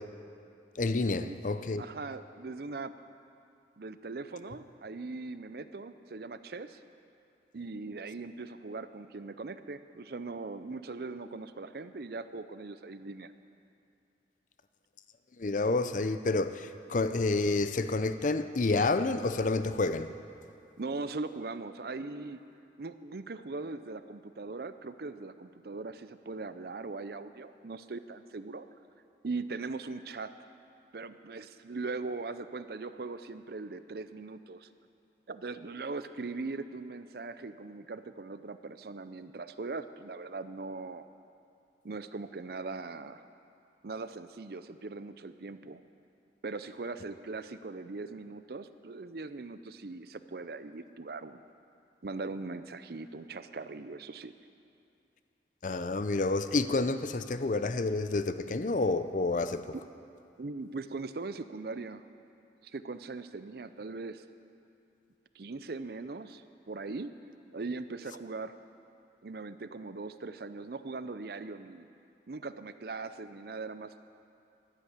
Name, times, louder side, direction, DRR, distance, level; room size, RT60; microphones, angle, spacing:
voice 1, 0.8-1.8 15.4-20.1 55.6-59.7, left 3 dB, 45° left, 11 dB, 0.5 m, -29 dB
voice 2, 1.8-2.9 3.8-6.8 7.5-13.3 20.8-22.4 22.8-28.7 29.2-30.3 30.9-34.7 35.3-41.0 41.8-43.3 43.8-45.8 46.4-51.4 52.0-54.3 60.4-62.1 62.6-64.2 65.3-67.1 67.5-68.5 69.2-71.9 72.3-74.0, right 3 dB, 55° right, 12 dB, 0.5 m, -40 dB
13.0 x 9.9 x 8.2 m, 2.6 s
head